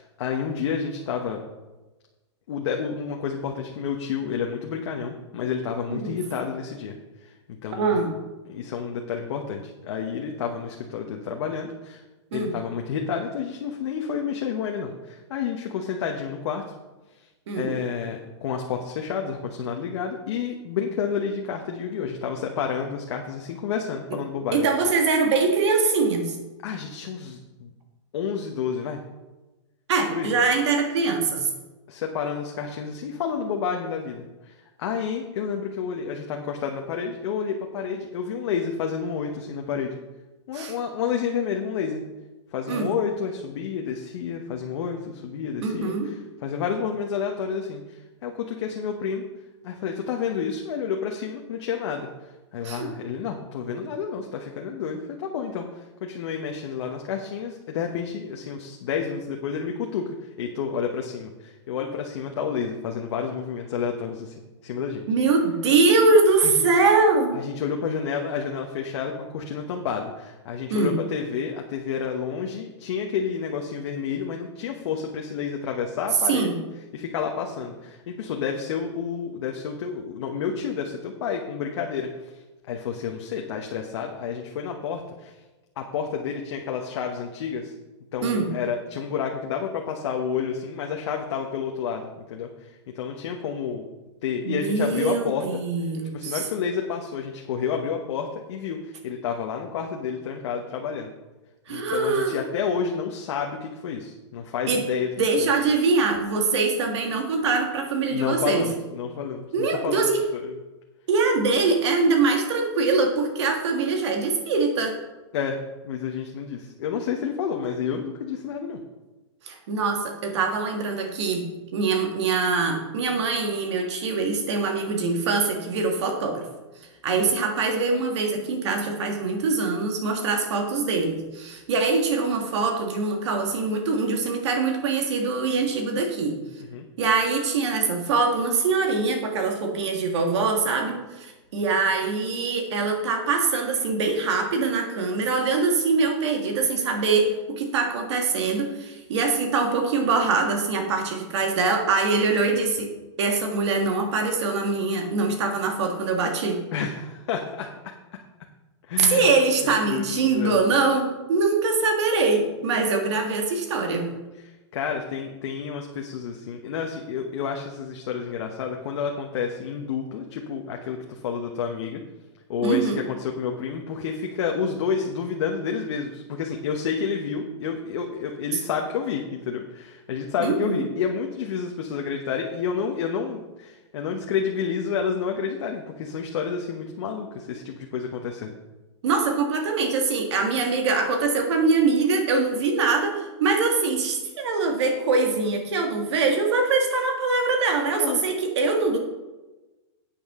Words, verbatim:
Aí um dia a gente tava... O de- Uma coisa importante é que meu tio, ele é muito brincalhão, mas ele tava muito Isso. irritado nesse dia. Então, Ah, isso é um detalhe importante. Aí ele tava no escritório dele trabalhando, ele tava hum, muito irritado, então a gente não, nem foi mexer com ele, não. Aí a gente ficou sentadinho no quarto, hum. é, com as portas fechadas, ar-condicionado ligado, e brincando ali de carta de Yu-Gi-Oh! A gente tava separando as cartas assim, conversando, falando bobagem. Então vocês eram bem criancinhas. Ah, a gente tinha uns onze, doze, vai. Por É, já aí. ainda eram crianças. Separando as cartinhas assim, falando bobagem da vida. Aí eu lembro que eu olhei, a gente tava encostado na parede, eu olhei pra parede, eu vi um laser fazendo um oito assim na parede. Uma, uma, uma luzinha vermelha, um laser. Fazia um Hum, oito, aí subia, descia, fazia um oito, subia, descia. uhum. Fazia vários movimentos aleatórios assim. Aí eu cutuquei assim meu primo, aí falei, tu tá vendo isso? Aí ele olhou pra cima, não tinha nada. Aí lá, ele, não, tô vendo nada não, você tá ficando doido. Eu falei, tá bom então. Continuei mexendo lá nas cartinhas, e de repente, assim, uns dez minutos depois ele me cutuca. Heitor, olha pra cima. Eu olho pra cima, tá o laser, fazendo vários movimentos aleatórios assim, em cima da gente. Meu Deus do A gente, a céu! gente olhou pra janela, a janela fechada com a cortina tampada. A gente olhou pra Hum, T V, a T V era longe, tinha aquele negocinho vermelho, mas não tinha força pra esse laser atravessar a parede sim. e ficar lá passando. A gente pensou, deve ser o, o- deve ser o teu, não, meu tio, deve ser teu pai, com brincadeira. Aí ele falou assim, eu não sei, tá estressado. Aí a gente foi na porta, a porta dele tinha aquelas chaves antigas, então Hum, era, tinha um buraco que dava pra passar o olho assim, mas a chave tava pelo outro lado, entendeu? Então não tinha como ter. E a gente abriu a meu porta, tipo assim, na hora que o Deus. laser passou, a gente correu, abriu a porta e viu. Ele tava lá no quarto dele, trancado, trabalhando. Então a gente até hoje não sabe o que que foi isso. Não faz E ideia do que que foi deixa eu isso. adivinhar, vocês também não contaram para a família de Não vocês. falamos, não falamos. Nunca Meu Deus, falamos essa e história. e a dele é ainda mais tranquila, porque a família já é de espírita. É, mas a gente não disse. Eu não sei se ele falou, mas eu nunca disse nada, não. Nossa, eu tava lembrando aqui, minha, minha, minha mãe e meu tio, eles têm um amigo de infância que virou fotógrafo. Aí esse rapaz veio uma vez aqui em casa, já faz muitos anos, mostrar as fotos dele. E aí ele tirou uma foto de um local assim, muito, de um cemitério muito conhecido e antigo daqui. Uhum. E aí tinha nessa foto uma senhorinha com aquelas roupinhas de vovó, sabe? E aí ela tá passando assim bem rápida na câmera, olhando assim meio perdida, sem saber o que tá acontecendo. E assim tá um pouquinho borrada assim a parte de trás dela. Aí ele olhou e disse: essa mulher não apareceu na minha, não estava na foto quando eu bati. Se ele está mentindo ou É. não, nunca saberei. Mas eu gravei essa história. Cara, tem, tem umas pessoas assim. Não, assim, eu, eu acho essas histórias engraçadas quando ela acontece em dupla, tipo aquilo que tu falou da tua amiga, ou esse que Uhum. aconteceu com meu primo, porque fica os dois duvidando deles mesmos. Porque assim, eu sei que ele viu, eu, eu, eu- ele sabe que eu vi, entendeu? A gente sabe que eu vi. E é muito difícil as pessoas acreditarem, e eu não, eu não, eu não descredibilizo elas não acreditarem, porque são histórias assim muito malucas, esse tipo de coisa acontecendo. Nossa, completamente. Assim, a minha amiga, aconteceu com a minha amiga, eu não vi nada, mas assim, se ela vê coisinha que eu não vejo, eu vou acreditar na palavra dela, né? Eu só sei que eu não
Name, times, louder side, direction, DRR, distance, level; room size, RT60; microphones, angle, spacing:
voice 1, 0.0-1.4 2.5-8.0 8.5-12.0 12.3-16.6 17.1-17.3 17.5-24.7 26.6-27.7 28.1-29.0 30.1-30.3 31.9-34.5 34.8-39.9 40.5-42.0 42.5-46.1 46.4-49.2 49.6-52.1 52.5-65.1 66.4-66.7 67.3-76.6 76.9-85.3 85.8-87.7 88.1-93.9 94.2-95.6 96.0-101.1 101.7-105.1 105.4-105.5 108.1-110.5 115.3-118.8 136.7-136.9 156.7-157.7 158.9-159.3 159.6-160.6 164.4-172.0 172.5-188.5 198.0-198.2, left 6 dB, 60° left, 2 dB, 1.0 m, -30 dB
voice 2, 7.8-8.1 12.3-12.5 17.5-17.8 24.5-26.3 29.9-31.5 40.5-40.7 42.7-42.9 45.6-46.1 52.6-52.9 65.1-67.4 70.7-70.9 76.3-76.6 88.2-88.5 94.5-96.4 101.7-102.4 104.7-104.8 105.2-108.7 109.5-110.2 111.1-114.9 119.4-121.5 121.7-126.4 127.0-136.4 137.0-152.9 153.2-156.6 159.0-164.1 172.6-173.0 180.4-180.8 189.0-199.0, right 4 dB, 65° right, 3 dB, 1.7 m, -23 dB
11.0 x 8.6 x 3.7 m, 1.1 s
supercardioid pair, 160°, 15 cm